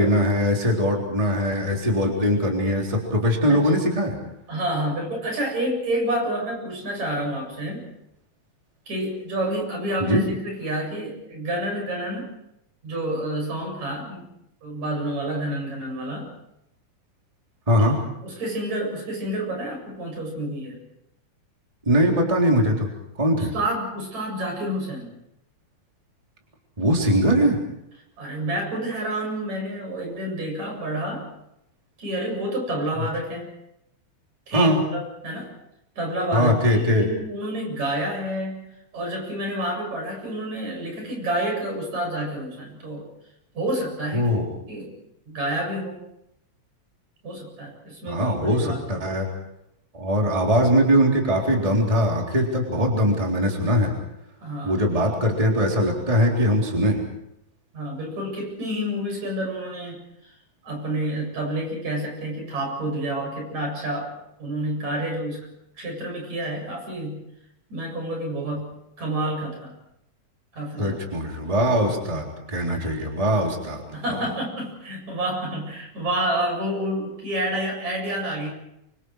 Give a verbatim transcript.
लेना है, ऐसे दौड़ना है, ऐसी बॉलिंग करनी है, सब प्रोफेशनल लोगों ने सिखाया है। हाँ हाँ बिल्कुल। अच्छा एक एक बात और मैं पूछना चाह रहा हूँ आपसे कि जो अभी अभी आपने जी जिक्र किया कि गणन गणन जो सॉन्ग था, बादलों वाला, घनन घनन वाला, हाँ हाँ। उसके सिंगर उसके सिंगर पता है आपको कौन सा उसमें भी है? नहीं पता, नहीं मुझे तो। कौन थे? उस्ताद उस्ताद जाकिर हुसैन। वो सिंगर है? अरे मैं खुद हैरान, मैंने वो एक दिन देखा पढ़ा कि अरे वो तो तबला वादक है, थे हाँ मतलब, है ना, तबला हाँ, वादक थे थे थे। लेकिन उन्होंने गाया है। और जबकि मैंने वहां पे पढ़ा कि उन्होंने लिखा कि गायक उस्ताद जाकिर हुसैन, तो हो सकता है कि, ओ, कि गाया भी हो हो सकता है, इसमें हाँ कोई हो बड़ी बात सकता है। और आवाज में भी उनके काफी दम था, आखिर तक बहुत दम था, मैंने सुना है। नहीं। वो हाँ जब बात करते हैं तो ऐसा लगता है कि हम सुने। हाँ बिल्कुल, कितनी ही मूवीज के अंदर उन्होंने अपने तबले की कह सकते हैं कि थाप को दिया, और कितना अच्छा उन्होंने कार्य जो इस क्षेत्र में किया है, काफी, मैं कहूँगा कि बहुत कमाल का था, काफी ज्यादा। सचमुच वाह उस्ताद कहना चाहिए, वाह उस्ताद वाह। वाह वाह, वो उनकी ऐड ऐड याद आ गई।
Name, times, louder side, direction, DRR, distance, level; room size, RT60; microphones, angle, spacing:
voice 1, 0.0-4.2 10.0-10.2 17.7-18.0 21.9-22.9 23.2-23.5 26.8-27.6 34.5-34.8 36.3-37.1 44.1-44.5 48.1-49.3 49.9-53.9 54.7-57.0 70.8-73.8, equal, 10° right, 0 dB, 3.7 m, -21 dB
voice 2, 4.5-7.9 8.9-12.3 12.8-14.3 14.6-16.3 18.2-20.8 23.3-25.1 28.2-31.3 32.0-33.5 34.5-35.5 36.0-38.6 38.9-43.1 43.5-44.3 44.7-44.9 45.3-46.0 47.2-49.1 54.4-55.1 57.7-60.3 60.6-64.1 64.4-65.5 65.8-67.2 67.7-69.7 70.5-71.0 72.1-72.3 73.9-78.5, right 1 dB, 65° right, 1 dB, 9.2 m, -29 dB
28.5 x 25.0 x 4.8 m, 0.82 s
omnidirectional pair, 3.4 m